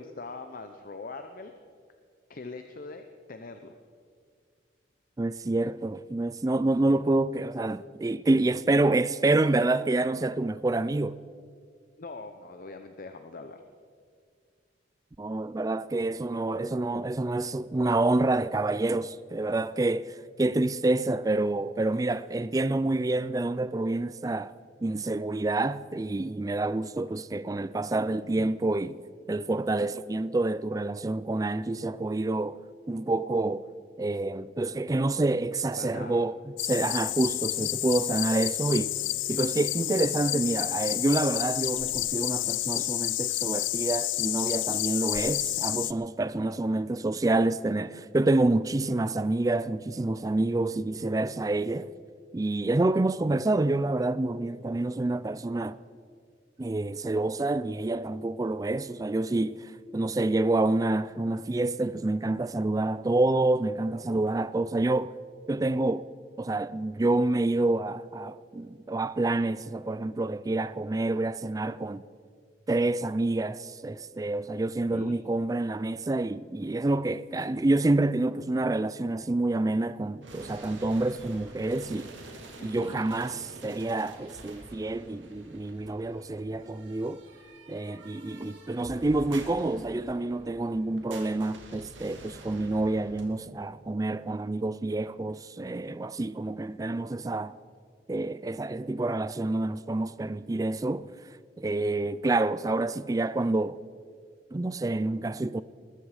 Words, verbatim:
Estaba más robármelo que el hecho de tenerlo. No es cierto, no, es, no, no, no lo puedo creer, o sea, y, y espero, espero en verdad que ya no sea tu mejor amigo. No, no, obviamente dejamos de hablar. No, en verdad que eso no, eso no, eso no es una honra de caballeros, de verdad que qué tristeza, pero, pero mira, entiendo muy bien de dónde proviene esta inseguridad y, y me da gusto pues que con el pasar del tiempo y el fortalecimiento de tu relación con Angie se ha podido un poco, eh, pues que, que no se exacerbó, se, ajá, justo, se, se pudo sanar eso y, y pues qué, qué interesante, mira, eh, yo la verdad yo me considero una persona sumamente extrovertida, mi novia también lo es, ambos somos personas sumamente sociales, tener, yo tengo muchísimas amigas, muchísimos amigos y viceversa ella, y es algo que hemos conversado, yo la verdad no, también no soy una persona eh, celosa, ni ella tampoco lo es, o sea, yo sí, pues, no sé, llego a una, a una fiesta y pues me encanta saludar a todos, me encanta saludar a todos, o sea, yo, yo tengo, o sea, yo me he ido a, a, a planes, o sea, por ejemplo, de que ir a comer, voy a cenar con tres amigas, este, o sea, yo siendo el único hombre en la mesa y, y es lo que, yo siempre he tenido pues una relación así muy amena con, o sea, tanto hombres como mujeres y yo jamás sería este, infiel y, y, y mi novia lo sería conmigo eh, y, y, y pues nos sentimos muy cómodos, o sea, yo también no tengo ningún problema este, pues con mi novia yendo a comer con amigos viejos eh, o así, como que tenemos esa, eh, esa, ese tipo de relación donde nos podemos permitir eso. Eh, claro, o sea, ahora sí que ya cuando, no sé, en un caso hipotético,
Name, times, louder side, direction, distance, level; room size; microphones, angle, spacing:
voice 1, 0.0-1.5 2.3-3.7 12.0-13.6 35.7-36.1 37.6-37.7 46.5-46.8 74.9-75.2 82.6-83.0, left 3 dB, 50° left, 0.7 m, -42 dB
voice 2, 5.2-11.2 15.2-24.5 24.8-29.0 29.3-32.6 32.9-33.7 34.0-39.0 39.3-51.9 52.3-55.8 56.6-65.1 65.5-66.1 66.4-72.0 72.7-82.1 82.6-87.2 87.7-97.5 98.1-101.1 101.6-103.8 104.5-105.6, right 2 dB, 20° right, 0.3 m, -28 dB
sound 1, 36.6-45.9, left 17 dB, 80° left, 0.4 m, -30 dB
sound 2, 80.2-93.2, right 2 dB, 90° right, 2.3 m, -47 dB
20.5 x 13.5 x 5.0 m
head